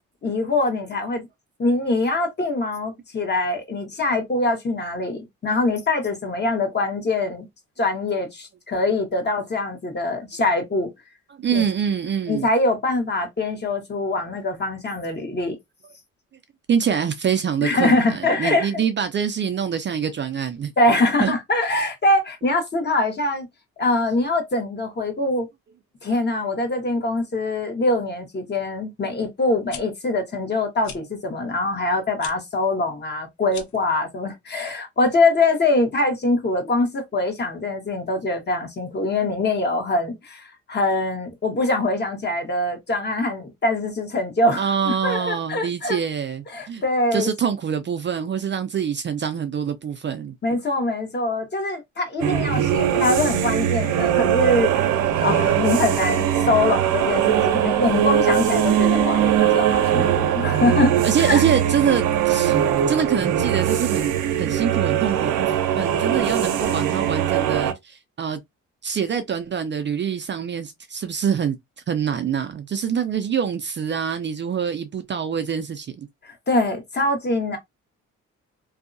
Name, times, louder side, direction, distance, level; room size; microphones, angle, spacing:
voice 1, 0.2-1.3 1.6-7.5 7.8-10.9 11.5-11.6 12.3-15.6 17.6-18.8 20.8-23.5 23.8-25.5 26.0-46.0 46.5-47.3 50.4-54.7 55.2-61.4 76.2-77.6, left 2 dB, 35° left, 1.2 m, -23 dB
voice 2, 11.4-12.5 16.7-20.7 21.2-21.3 44.6-46.8 47.1-50.3 61.0-64.1 64.4-68.4 68.8-71.6 71.9-76.1, right 7 dB, 40° right, 0.5 m, -25 dB
sound 1, 29.5-29.8 30.8-31.0 32.2-32.4 33.4-33.8, left 8 dB, 70° left, 0.7 m, -38 dB
sound 2, 52.2-67.7, right 10 dB, 85° right, 0.6 m, -21 dB
2.7 x 2.3 x 2.5 m
cardioid pair, 90°, 30 cm